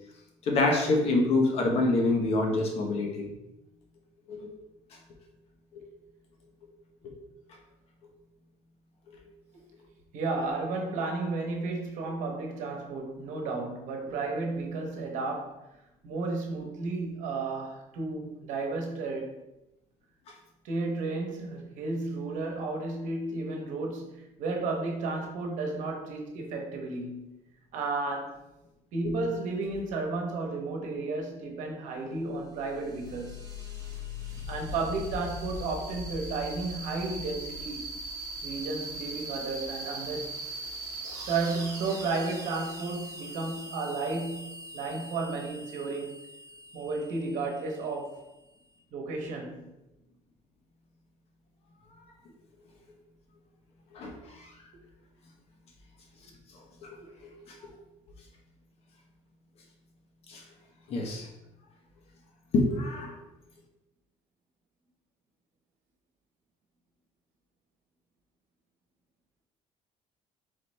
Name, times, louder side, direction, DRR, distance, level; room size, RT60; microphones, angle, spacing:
voice 1, 0.5-3.3 4.3-4.4 5.7-5.8 7.0-7.1 53.9-54.2 56.8-57.0 57.2-57.3 57.6-57.7 60.3-60.4 60.9-61.3 62.5-63.2, left 2 dB, 55° left, 1 dB, 1.0 m, -26 dB
voice 2, 10.1-15.6 16.0-19.4 20.6-27.3 27.7-28.4 28.9-33.4 34.5-38.0 38.4-40.3 41.2-46.1 46.7-48.2 48.9-49.7, right 3 dB, 80° right, 2 dB, 1.0 m, -33 dB
sound 1, 32.3-48.6, equal, 25° right, 1.0 m, -41 dB
4.0 x 4.0 x 3.2 m, 0.93 s
cardioid pair, 150°, 13 cm